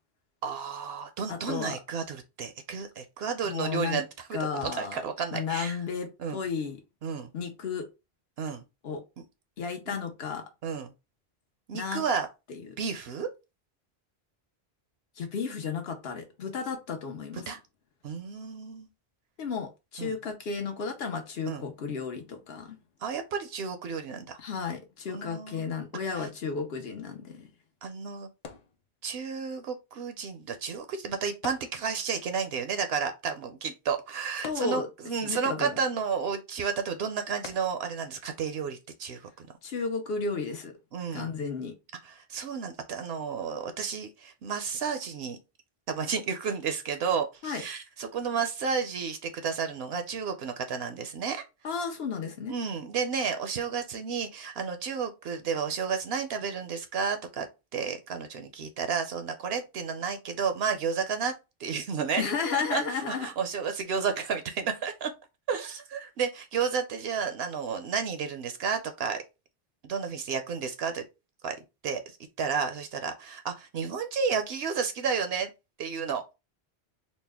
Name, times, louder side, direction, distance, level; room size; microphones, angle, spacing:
voice 1, 0.4-4.3 4.6-5.8 6.2-6.4 7.0-7.3 8.4-8.6 9.9-10.0 10.6-10.9 11.7-12.3 12.8-13.3 17.5-17.6 18.0-18.9 20.0-20.1 21.5-21.6 23.0-24.4 25.1-25.6 26.1-26.3 27.8-28.3 29.0-39.5 40.9-41.3 42.0-45.4 45.9-51.4 52.5-57.5 57.7-62.2 62.5-65.1 65.5-69.2 69.8-71.0 71.4-71.6 71.8-75.5 75.8-76.3, right 6 dB, 75° right, 0.8 m, -32 dB
voice 2, 1.3-1.8 3.5-4.0 4.3-5.0 5.3-6.8 7.3-7.9 8.8-9.0 9.6-10.4 11.7-12.0 12.5-12.7 15.2-17.5 19.4-22.8 24.4-27.5 34.4-34.9 35.2-35.8 39.6-40.7 41.1-41.7 47.4-47.6 51.6-52.5 62.2-63.3, left 5 dB, 75° left, 1.1 m, -33 dB
sound 1, 28.4-29.3 31.4-32.3 32.6-32.7 34.4-35.3 37.4-38.2 38.8-38.9, left 5 dB, 50° left, 0.5 m, -45 dB
4.1 x 2.1 x 3.4 m
omnidirectional pair, 1.1 m